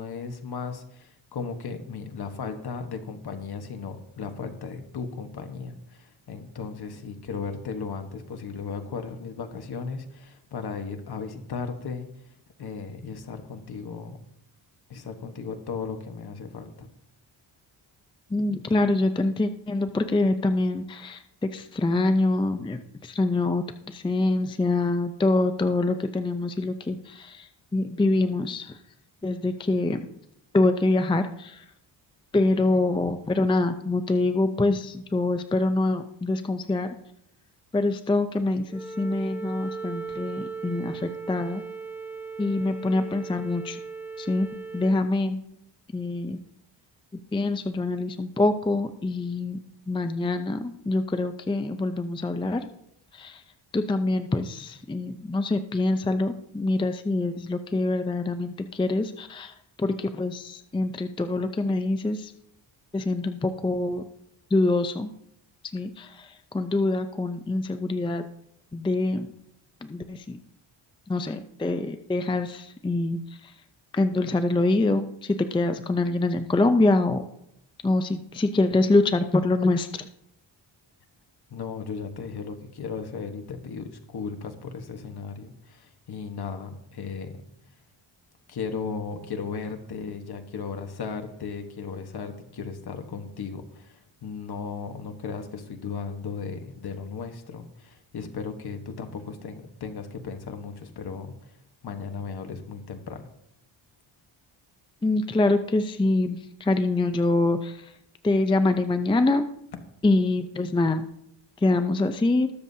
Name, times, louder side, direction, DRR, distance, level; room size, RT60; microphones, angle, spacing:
voice 1, 0.0-12.3 12.6-14.2 14.9-16.9 81.5-87.4 88.5-101.6 101.8-103.2, left 5 dB, 50° left, 5 dB, 1.3 m, -36 dB
voice 2, 18.3-28.8 29.2-30.1 30.5-31.6 32.3-36.9 37.7-41.6 42.4-43.8 44.2-44.5 44.7-45.4 45.9-46.4 47.3-49.6 49.9-52.7 53.1-53.4 53.7-62.3 62.9-64.0 64.5-65.1 65.7-68.3 68.7-69.3 69.8-70.4 71.1-73.5 73.9-77.2 77.8-80.1 105.0-107.9 108.2-109.5 110.0-111.1 111.6-112.5, left 2 dB, 10° left, 9 dB, 0.5 m, -25 dB
Wind instrument woodwind instrument, 38.7-45.0, right 5 dB, 5° right, 1.1 m, -37 dB
20.5 x 7.1 x 2.8 m, 0.78 s
cardioid pair, 100°, 48 cm